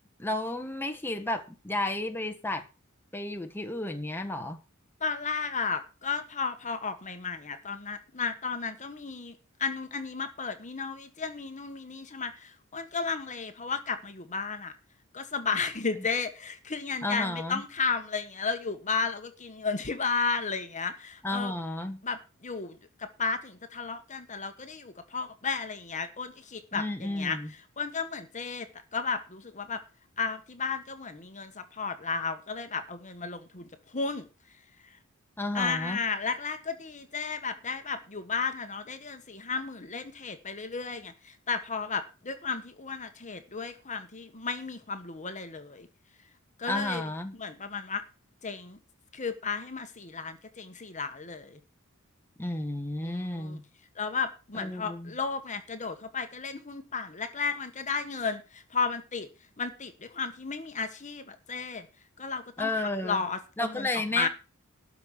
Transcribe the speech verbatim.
แล้วไม่คิดแบบย้ายบริษัทไปอยู่ที่อื่นเนี้ยเหรอตอนแรกอ่ะก็พอพอออกใหม่ๆอ่ะตอนนั้นนะตอนนั้นก็มีอันนู้นอันนี้มาเปิดมีนอร์วีเจียนมีนู่นมีนี่ใช่ไหมอ้วนก็ลังเลเพราะว่ากลับมาอยู่บ้านอ่ะก็สบายเจ๊คืองานการอ่าฮะไม่ต้องทำอะไรอย่างเงี้ยเราอยู่บ้านเราก็กินเงินที่บ้านอะไรอย่างเงี้ยอ่าเออฮะแบบอยู่กับป้าถึงจะทะเลาะกันแต่เราก็ได้อยู่กับพ่อกับแม่อะไรอย่างเงี้ยอ้วนก็คิดแบอืมอืมบอย่างเงี้ยอ้วนก็เหมือนเจ๊แต่ก็แบบรู้สึกว่าแบบอ่าที่บ้านก็เหมือนมีเงินซัพพอร์ตเราก็เลยแบบเอาเงินมาลงทุนกับหุ้น อ่าอ่าฮะแรกๆก็ดีเจ้แบบได้แบบอยู่บ้านอะเนาะได้เดือนสี่ห้าหมื่นเล่นเทรดไปเรื่อยๆไงแต่พอแบบด้วยความที่อ้วนอะเทรดด้วยความที่ไม่มีความรู้อะไรเลยก็เลยอ่าฮะเหมือนประมาณว่าเจ๊งคือป้าให้มาสี่ล้านก็เจ๊งสี่ล้านเลยอือืมมแล้วแบบเหเมือนพอโลออภไงกระโดดเข้าไปก็เล่นหุ้นปั่นแรกๆมันก็ได้เงินพอมันติดมันติดด้วยความที่ไม่มีอาชีพอะเจ้ก็เราก็เออต้องคัดลอสเอาเราก็เลยไม่เงินออกมา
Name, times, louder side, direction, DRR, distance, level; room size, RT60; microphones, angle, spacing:
voice 1, 0.2-2.6 3.1-4.6 17.0-17.6 21.2-22.0 26.7-27.5 35.4-36.0 46.6-47.3 52.4-53.6 54.5-55.1 62.6-63.2 63.6-64.3, left 2 dB, 10° left, 4 dB, 1.4 m, -32 dB
voice 2, 5.0-14.7 15.1-21.5 22.0-29.8 30.2-34.3 35.5-45.9 46.6-47.1 47.4-48.0 48.4-48.8 49.1-51.6 53.0-53.6 53.9-59.3 59.6-61.9 62.2-64.3, left 5 dB, 35° left, 8 dB, 1.4 m, -33 dB
12.5 x 5.4 x 8.2 m, 0.31 s
head